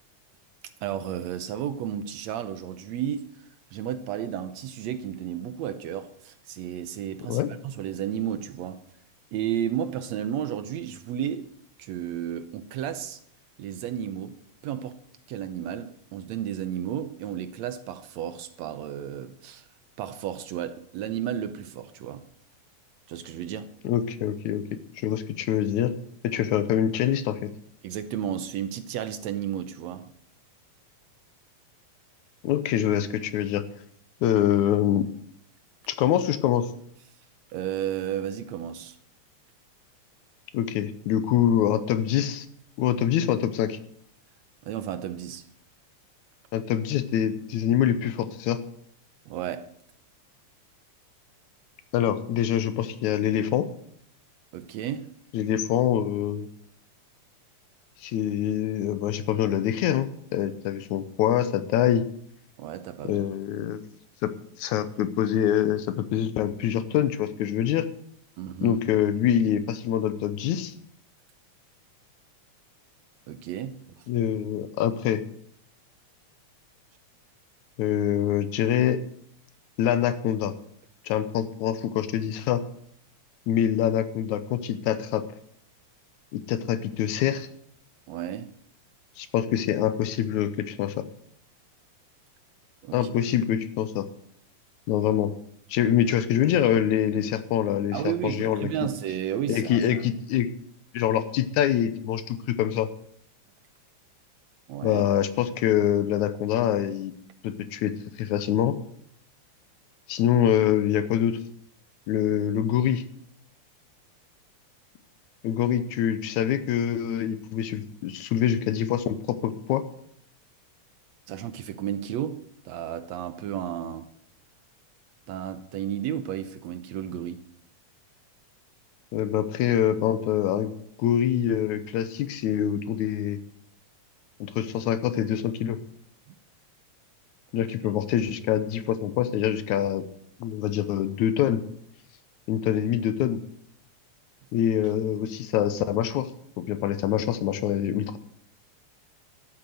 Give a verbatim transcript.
Alors, euh, ça va ou quoi, mon petit Charles? Aujourd'hui, j'aimerais te parler d'un petit sujet qui me tenait beaucoup à cœur. C'est, c'est Ouais, principalement sur les animaux, tu vois. Et moi, personnellement, aujourd'hui, je voulais que on classe les animaux, peu importe quel animal, on se donne des animaux et on les classe par force, par, euh, par force, tu vois. L'animal le plus fort, tu vois. Tu vois ce que je veux dire? ok, ok, ok. Je vois ce que tu veux dire. Et tu veux faire comme une tier list en fait. Exactement, on se fait une petite tier list animaux, tu vois. Ok, je vois ce que tu veux dire. Euh, Tu commences ou je commence? Euh, vas-y, commence. Ok, du coup, un top dix ou un top dix ou un top cinq. Vas-y, on fait un top dix. Un top dix des, des animaux les plus forts, c'est ça? Ouais, Alors, déjà, je pense qu'il y a l'éléphant. ok. L'éléphant, euh, c'est, euh, bah, j'ai pas besoin de la décrire, hein. T'as t'as vu son poids, sa taille. Ouais, t'as pas besoin. euh, ça, ça peut poser, euh, ça peut peser quand même plusieurs tonnes, tu vois ce que je veux dire? Donc, Mhm. euh, lui, il est facilement dans le top dix. Ok. Euh, après, euh, je dirais l'anaconda. Tu vas me prendre pour un fou quand je te dis ça, mais l'anaconda, quand il t'attrape, il t'attrape, il te serre, Ouais. je pense que c'est impossible que tu t'en sortes. Ok. Impossible que tu t'en sortes. Non, vraiment. Je- Mais tu vois ce que je veux dire, euh, les, les serpents, là, les Ah oui, serpents oui, je vois géants, très là, bien. qui, C'est oui, et c'est qui, un- et qui, et- genre leur petite taille, et qui mangent tout cru comme ça. ouais. Bah, je pense que l'anaconda, il peut te tuer très, très facilement. Sinon, euh, il y a quoi d'autre? Le, le gorille. Le gorille, tu, tu savais que euh, il pouvait sou- soulever jusqu'à dix fois son propre poids? Sachant qu'il fait combien de kilos? T'as, t'as un peu un. T'as, un- t'as une idée ou pas? Il fait combien de kilos le gorille? Euh, bah après, euh, par exemple, euh, un gorille euh, classique, c'est autour des entre cent cinquante et deux cents kilos. C'est-à-dire qu'il peut porter jusqu'à dix fois son poids, c'est-à-dire jusqu'à, on va dire, euh, deux tonnes, une tonne et demie, deux tonnes. Et euh, aussi sa, sa mâchoire. Faut bien parler de sa mâchoire, sa mâchoire est ultra.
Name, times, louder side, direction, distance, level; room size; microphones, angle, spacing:
voice 1, 0.8-3.3 3.7-8.8 9.3-11.5 11.8-13.2 13.6-14.4 14.6-15.0 15.3-19.7 20.0-22.2 23.1-23.7 27.8-30.1 37.5-39.0 44.6-45.4 49.3-49.7 54.5-55.1 62.6-63.2 68.4-68.8 73.3-73.8 88.1-88.5 92.8-93.1 97.9-100.1 104.7-105.0 121.3-124.1 125.3-127.4, right 10 dB, 75° right, 1.8 m, -33 dB
voice 2, 23.8-24.6 25.0-25.9 26.2-27.5 32.4-33.6 34.2-35.1 35.9-36.7 40.5-42.5 42.8-43.8 46.5-48.6 51.9-53.7 55.3-56.5 58.0-62.0 63.1-63.8 64.2-64.3 64.6-67.9 68.6-70.7 74.1-75.2 77.8-79.0 79.8-80.5 81.0-82.6 83.5-85.3 86.3-87.5 89.2-91.0 92.9-94.1 94.9-95.3 95.7-98.9 99.5-100.5 100.9-102.9 104.8-107.1 107.4-107.9 108.2-108.7 110.1-111.4 112.1-113.0 115.4-119.8 129.1-130.7 131.0-133.4 134.4-135.8 137.5-140.1 140.4-141.6 142.5-143.4 144.5-146.3 146.6-148.2, left 10 dB, 75° left, 2.2 m, -25 dB
12.5 x 8.6 x 7.7 m
omnidirectional pair, 3.5 m